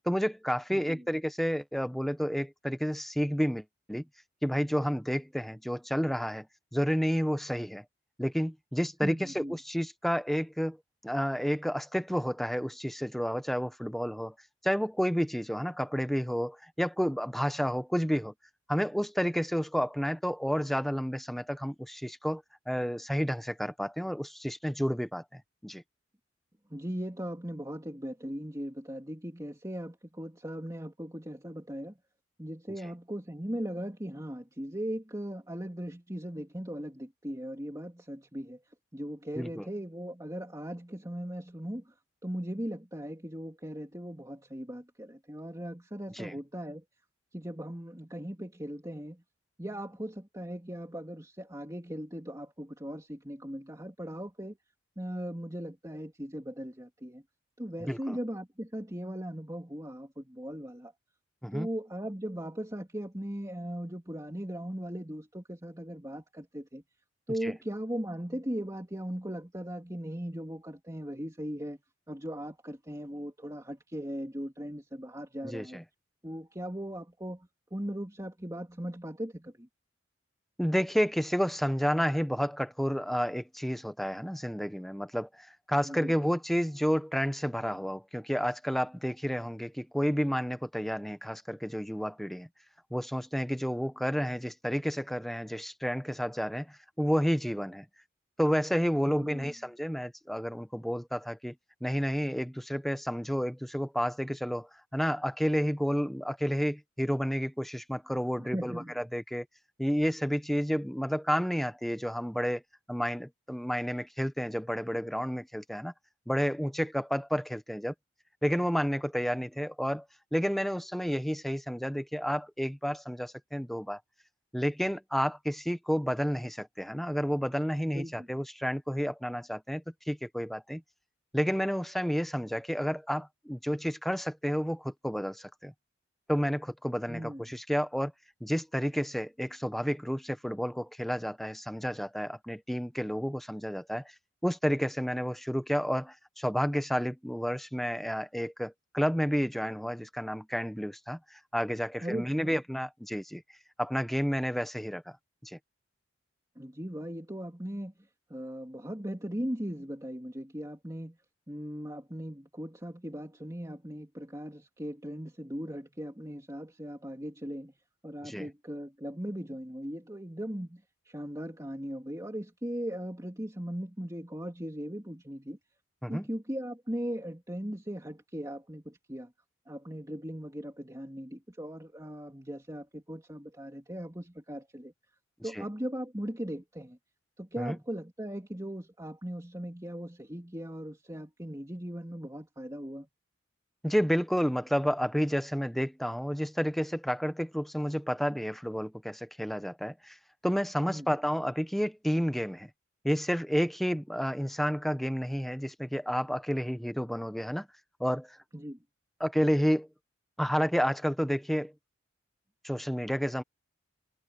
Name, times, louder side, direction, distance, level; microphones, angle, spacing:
voice 1, 0.1-4.0 4.4-6.5 6.7-7.8 8.2-10.8 11.0-14.3 14.6-18.3 18.7-25.8 39.4-39.6 46.1-46.3 57.9-58.2 61.4-61.7 67.4-67.5 75.4-75.8 80.6-92.5 92.9-97.8 98.4-101.5 101.8-109.5 109.8-112.6 112.9-115.9 116.3-117.9 118.4-120.0 120.3-124.0 124.5-130.8 131.3-135.7 136.3-138.1 138.4-144.1 144.4-153.4 153.8-155.2 155.4-155.6 168.2-168.5 176.0-176.3 185.6-185.7 187.6-187.8 193.8-200.2 200.4-202.7 203.0-207.7 208.0-208.4 209.2-209.9 210.4-211.7 212.6-213.4, equal, ahead, 1.0 m, -30 dB
voice 2, 0.7-1.0 9.0-9.6 26.7-31.9 32.4-38.6 38.9-41.9 42.2-46.8 47.3-49.2 49.6-54.6 55.0-57.2 57.6-60.9 61.5-66.8 67.3-71.8 72.1-75.8 76.2-79.7 85.8-86.1 99.0-99.5 108.4-109.0 127.9-128.3 137.1-137.4 152.0-152.6 156.6-157.9 158.3-161.2 161.5-167.7 168.0-175.6 176.1-179.3 179.7-184.9 185.4-187.0 187.4-193.1 200.9-201.1 208.5-208.8, equal, 15° right, 3.0 m, -38 dB
head